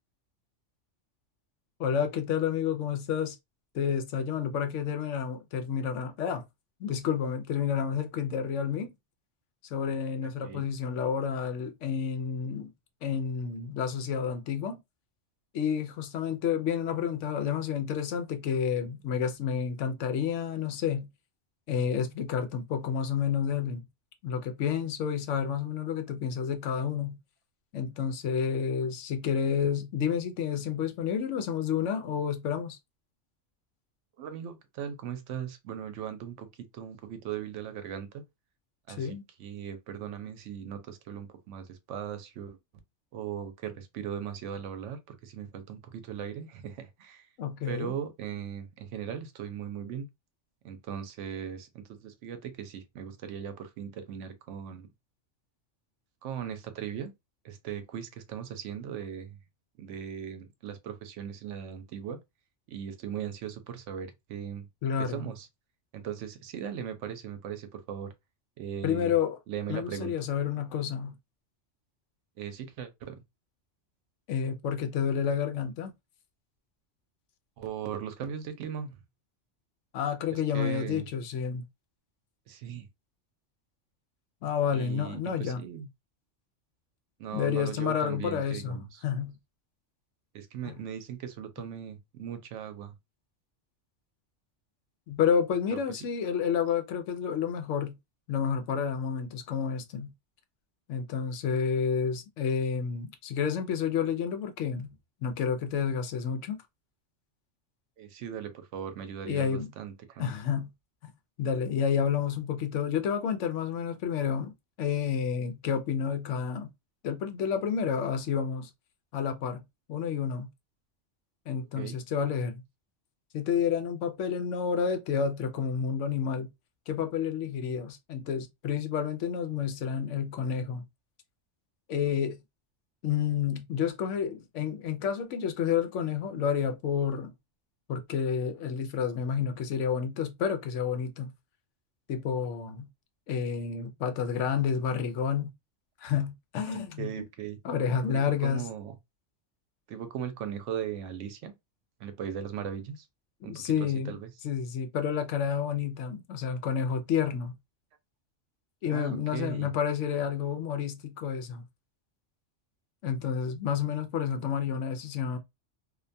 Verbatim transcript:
Hola, ¿qué tal amigo? ¿Cómo estás? Te estaba llamando para que terminara, terminara, ah, discúlpame, termináramos el quiz de Realme sobre nuestra Sí, posición laboral en, en la sociedad antigua. Y justamente viene una pregunta demasiado interesante que me, gas- me encantaría, no sé, eh, explicarte un poco más o menos de lo que pienso y saber más o menos lo que tú piensas de cada uno. Entonces, si quieres, dime si tienes tiempo disponible y lo hacemos de una o esperamos. hola amigo, ¿qué tal? ¿Cómo estás? Bueno, yo ando un poquito, un poquito débil de la garganta, así Sí. que perdóname si notas que hablo un poco más despacio o que respiro demasiado al hablar, porque sí me falta un poquito el aire, Ok. pero eh, en general estoy muy muy bien. Entonces, entonces fíjate que sí, me gustaría ya por fin terminar con, con esta trivia, este quiz que estamos haciendo de, de las profesiones en la edad antigua y estoy muy ansioso por saber qué, qué Claro. somos. Entonces, sí, dale, me parece, me parece, por favor. Eh, Primero, léeme me la gustaría pregunta. saber una cosa. Eh, sí, claro. Eh, ¿por qué te duele la garganta? Por los cambios de clima, Ah, creo es que ya me habías que dicho, sí. sí, Ah, vale, no, y, y no, pues ya. sí, no, no Deberías lo tomar llevo tan algo bien para que eso. digamos. Es que me, me dicen que solo tome mucha agua, Pero pues pero mira, pues sí. sí, el, el agua creo que es lo, lo mejor, lo mejor para momentos como este. Entonces, em, si quieres empiezo yo leyendo porque no quiero que te desgastes mucho. Eh, sí, dale, por favor, me Y ayudarías ahí, bastante con... dale, y ahí hablamos un poquito. Yo te voy a comentar más o menos primero eh, qué opino de cada, del pr- de la primera, así vamos a la par, uno y uno. Ok. Entonces te voy a leer. Si te dieran un papel en una obra de teatro como un mundo animal, ¿qué papel elegirías? Entonces, principalmente nos muestran el conejo. Eh, mm, yo escoger, en, en caso que yo escogiera el conejo, lo haría por, porque el disfraz me imagino que sería bonito, espero que sea bonito, tipo eh, patas grandes, barrigón, Ok, ok. orejas Tipo largas. como, tipo como el conejo de Alicia en el País de las Maravillas. Un poquito así, tal Sí, vez. sí, sí, sí, pero la cara bonita, o sea, un conejo tierno. Y me- Ah, ok. no sé, me parecería algo humorístico eso. Entonces, más o menos por eso tomaría una decisión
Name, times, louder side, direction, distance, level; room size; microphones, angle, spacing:
voice 1, 1.8-3.4 3.7-6.4 6.8-8.9 9.7-12.7 13.0-14.8 15.5-21.1 21.7-23.9 24.2-27.2 27.7-32.8 39.0-39.2 47.4-47.9 64.8-65.3 68.8-69.4 69.7-71.2 74.3-75.9 79.9-81.7 84.4-85.6 87.3-89.4 90.6-90.8 95.1-98.0 98.3-100.1 100.9-104.9 105.2-106.6 109.3-109.7 110.2-110.7 111.0-111.1 111.4-114.5 114.8-116.7 117.0-118.7 119.1-119.6 119.9-120.5 121.5-122.6 123.3-126.5 126.9-130.8 131.9-132.4 133.0-137.3 137.9-141.3 142.1-142.9 143.3-145.5 146.0-147.1 147.6-148.7 153.4-154.2 154.4-157.5 158.8-161.6 163.0-165.4, left 7 dB, 90° left, 0.9 m, -30 dB
voice 2, 34.2-36.5 36.7-38.2 38.9-42.6 43.1-47.3 47.6-50.1 50.6-54.9 56.2-57.1 57.4-59.4 59.8-62.2 62.7-64.7 65.0-65.5 65.9-68.1 68.6-69.1 69.5-70.1 72.4-73.2 77.6-79.0 80.3-81.0 82.5-82.9 84.7-85.9 87.2-89.0 90.3-92.9 95.7-96.0 108.0-110.3 121.8-122.0 146.7-147.6 148.1-149.0 149.9-151.5 152.0-153.0 153.4-153.7 154.0-154.3 158.8-159.7, right 8 dB, 80° right, 0.9 m, -38 dB
2.5 x 2.2 x 2.5 m
omnidirectional pair, 1.2 m